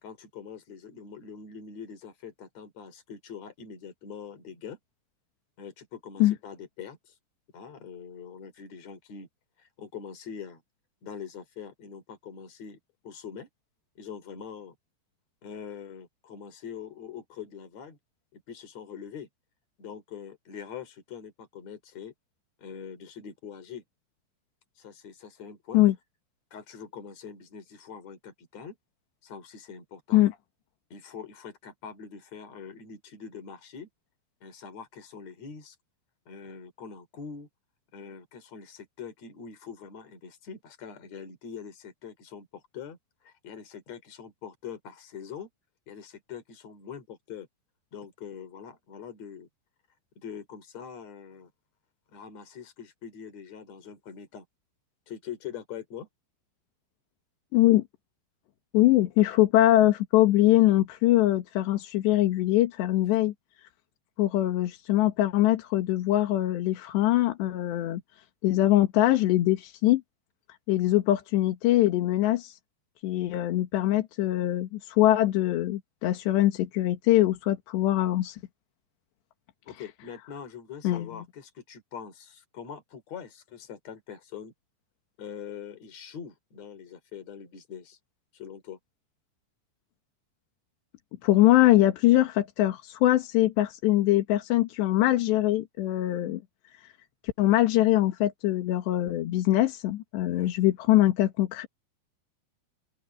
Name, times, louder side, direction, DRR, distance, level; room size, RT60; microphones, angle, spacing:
voice 1, 0.0-4.8 5.6-7.1 7.5-9.3 9.6-10.6 11.0-12.8 13.0-13.5 14.0-14.8 15.4-18.0 18.3-19.3 19.8-22.1 22.6-23.8 24.8-25.9 26.5-28.8 29.2-30.3 30.9-33.9 34.4-35.8 36.3-37.5 37.9-43.0 43.2-45.5 45.9-47.5 47.9-49.5 50.2-51.5 52.1-54.5 55.1-56.1 79.7-84.5 85.2-88.0 88.3-88.8 100.3-100.5, left 7 dB, 40° left, 4.0 m, -43 dB
voice 2, 57.5-57.8 58.7-63.3 64.2-68.0 68.4-70.0 70.7-72.6 73.0-78.4 80.8-81.1 91.2-96.4 96.8-96.9 97.4-101.7, left 15 dB, 80° left, 3.8 m, -23 dB
open air
omnidirectional pair, 5.0 m